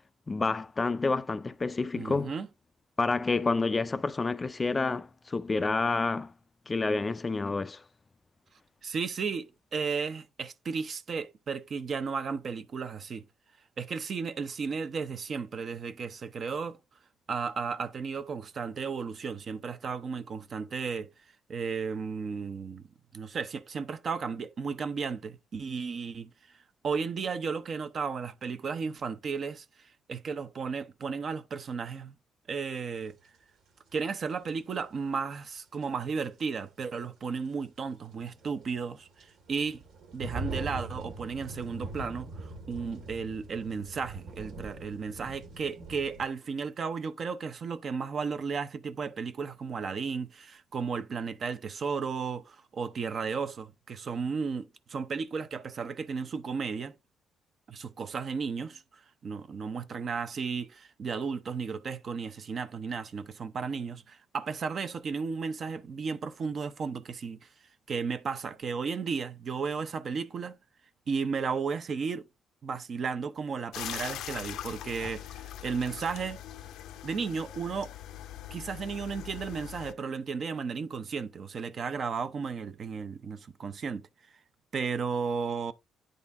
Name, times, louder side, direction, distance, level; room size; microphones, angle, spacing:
voice 1, 0.3-2.3 3.0-6.3 6.7-7.8, left 3 dB, 25° left, 0.4 m, -29 dB
voice 2, 2.0-2.5 8.8-13.2 13.8-16.8 17.3-21.1 21.5-22.8 23.1-26.3 26.8-32.1 32.5-33.1 33.9-39.8 40.1-56.9 57.7-67.5 67.9-70.6 71.1-72.3 72.6-76.4 77.0-77.9 78.5-84.0 84.7-85.7, right 5 dB, 45° right, 0.7 m, -34 dB
sound 1, 33.2-33.4 35.8-35.9 36.4-36.5 38.0-46.3, right 2 dB, 80° right, 1.9 m, -42 dB
sound 2, 73.7-79.9, left 11 dB, 85° left, 0.5 m, -41 dB
9.8 x 3.9 x 3.5 m
cardioid pair, 125°, 0 cm